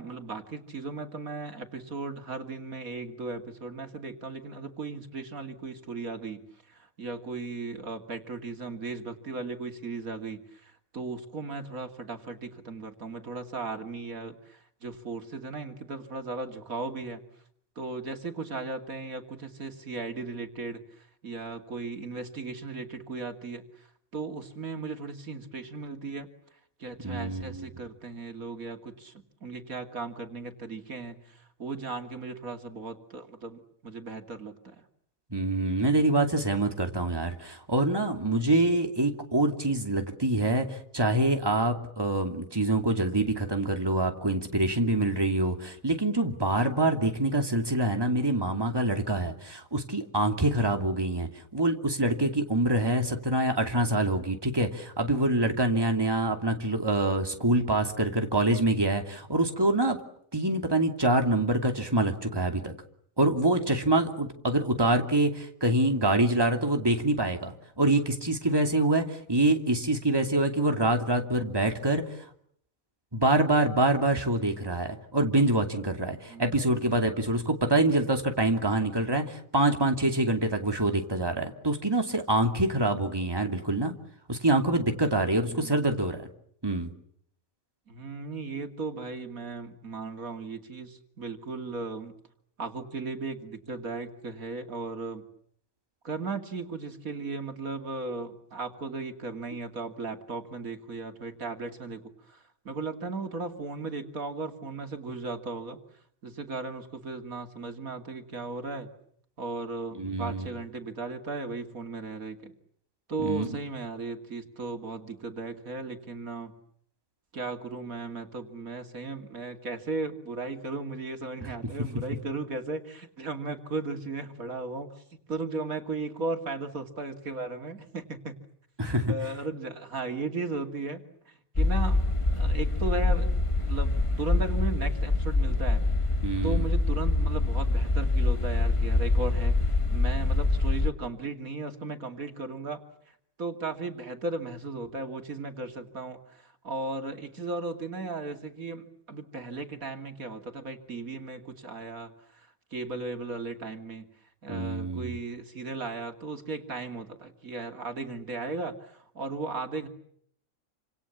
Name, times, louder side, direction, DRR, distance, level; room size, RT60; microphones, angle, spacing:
voice 1, 0.0-17.2 17.8-23.9 24.1-26.3 26.8-34.8 76.3-76.4 85.5-85.8 87.9-92.2 92.6-95.2 96.0-105.8 106.2-108.9 109.4-112.5 113.1-116.6 117.3-125.0 125.3-128.3 128.8-132.0 132.4-133.3 133.6-135.8 136.4-154.1 154.4-159.9, right 3 dB, 85° right, 6 dB, 3.1 m, -36 dB
voice 2, 27.0-27.7 35.3-60.0 60.3-62.7 63.2-72.0 73.1-83.9 84.3-86.3 86.6-86.9 109.9-110.5 113.2-113.6 128.8-129.1 136.2-136.6 154.5-155.2, right 1 dB, 15° right, 4 dB, 2.8 m, -26 dB
sound 1, 131.6-140.9, left 2 dB, 25° left, 1.2 m, -25 dB
29.0 x 26.5 x 7.2 m, 0.67 s
omnidirectional pair, 1.4 m